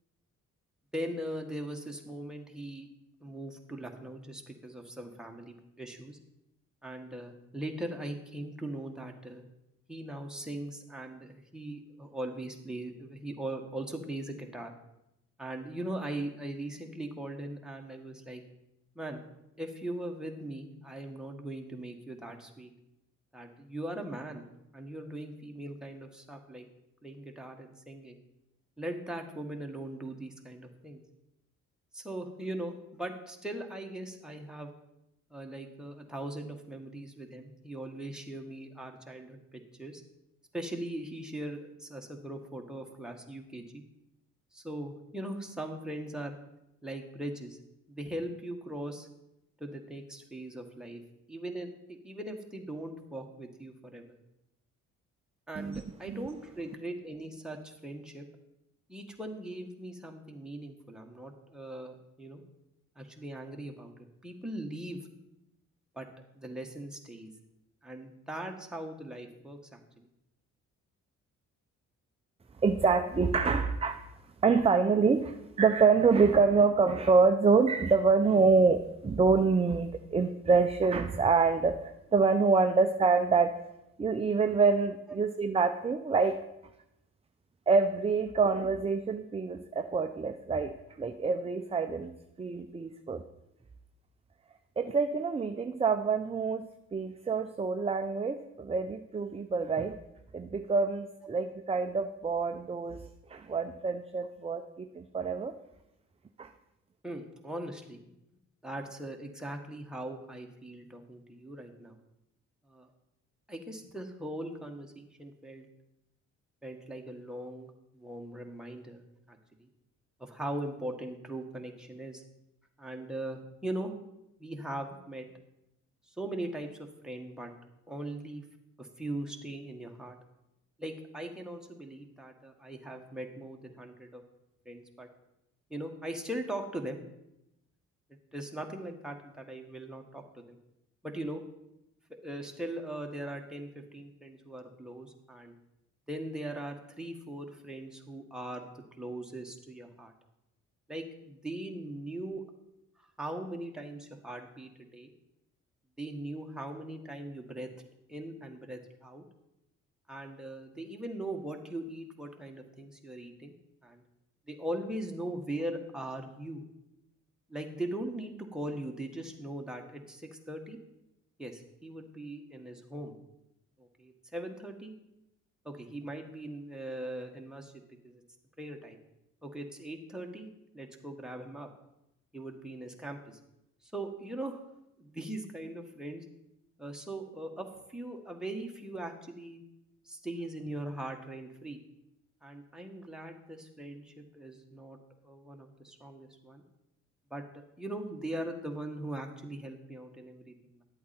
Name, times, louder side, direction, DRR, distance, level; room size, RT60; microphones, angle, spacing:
voice 1, 0.9-2.9 3.2-6.2 6.8-9.4 9.9-14.7 15.4-18.4 18.9-19.3 19.6-22.7 23.3-24.5 24.7-26.6 27.0-28.2 28.8-31.0 31.9-34.7 35.3-40.0 40.5-43.8 44.5-46.4 46.8-47.6 47.9-49.1 49.6-51.0 51.3-54.2 55.5-58.3 58.9-62.4 62.9-63.9 64.2-65.1 65.9-66.1 66.3-67.3 67.8-70.1 107.0-108.0 108.6-112.0 112.7-112.9 113.5-115.7 116.6-119.7 120.2-122.2 122.8-123.9 124.4-125.2 126.1-127.5 127.9-128.4 128.8-130.2 130.8-134.2 134.6-135.1 135.7-137.0 138.1-140.6 141.0-141.4 142.2-145.5 146.1-148.7 149.0-150.1 150.9-152.4 153.2-155.1 156.0-157.7 158.1-159.2 160.1-163.5 163.8-164.0 164.5-166.6 167.5-170.8 171.4-173.1 173.8-174.9 175.6-178.2 178.6-179.0 179.4-180.5 180.7-181.7 182.3-183.4 183.9-184.6 185.0-186.2 186.8-189.6 190.0-191.8 192.4-196.6 197.3-200.8, right 1 dB, ahead, 1 dB, 1.6 m, -40 dB
voice 2, 72.6-74.0 74.4-83.5 84.0-86.4 87.7-93.2 94.8-100.0 100.3-105.6 106.4-106.5, right 4 dB, 20° right, 7 dB, 0.6 m, -26 dB
11.5 x 8.3 x 4.4 m, 0.87 s
cardioid pair, 90°, 30 cm